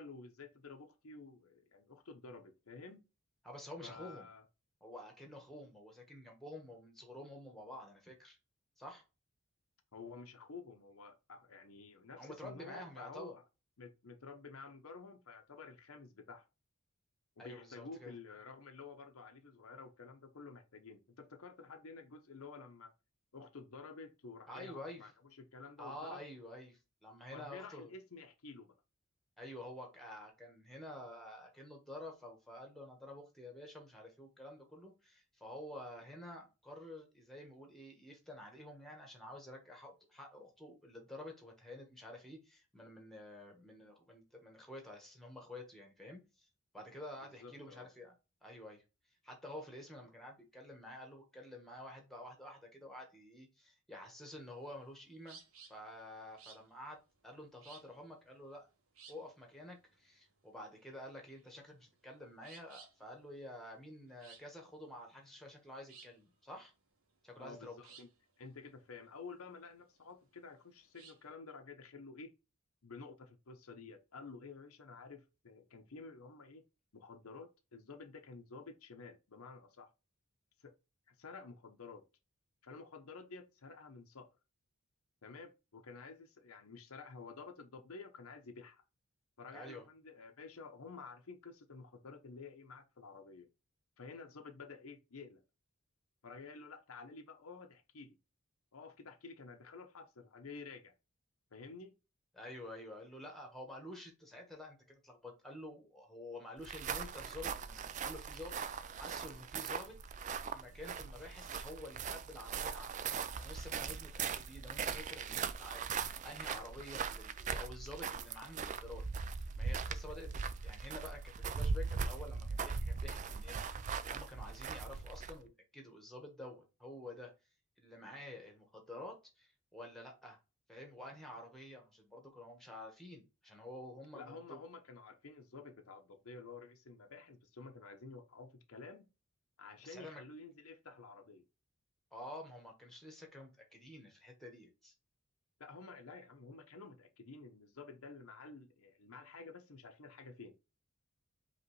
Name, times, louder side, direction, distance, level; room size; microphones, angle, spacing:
voice 1, 0.0-3.1 3.8-4.4 9.9-13.4 13.8-16.4 17.4-22.9 23.3-26.2 27.3-28.7 47.2-47.9 67.4-68.1 68.4-72.3 72.8-76.6 76.9-79.9 80.6-80.7 81.1-82.1 82.6-84.3 85.2-88.8 89.4-93.5 94.0-95.4 96.2-98.2 98.7-100.9 101.5-102.0 134.1-139.1 139.6-141.4 145.6-150.6, left 4 dB, 90° left, 0.8 m, -51 dB
voice 2, 3.4-4.3 4.8-8.4 8.8-9.0 12.2-13.3 17.4-18.1 24.5-25.1 25.8-27.9 29.4-46.2 46.7-48.1 48.4-48.8 49.2-55.4 55.7-58.7 59.1-66.7 67.2-67.8 89.5-89.8 102.3-110.0 110.5-119.0 119.3-123.6 124.1-127.3 127.8-130.4 130.7-134.6 139.8-140.2 142.1-144.9, left 1 dB, ahead, 1.3 m, -50 dB
sound 1, 54.4-71.3, right 6 dB, 85° right, 1.5 m, -61 dB
sound 2, 106.6-125.5, right 5 dB, 35° right, 0.3 m, -40 dB
5.1 x 3.2 x 3.1 m
head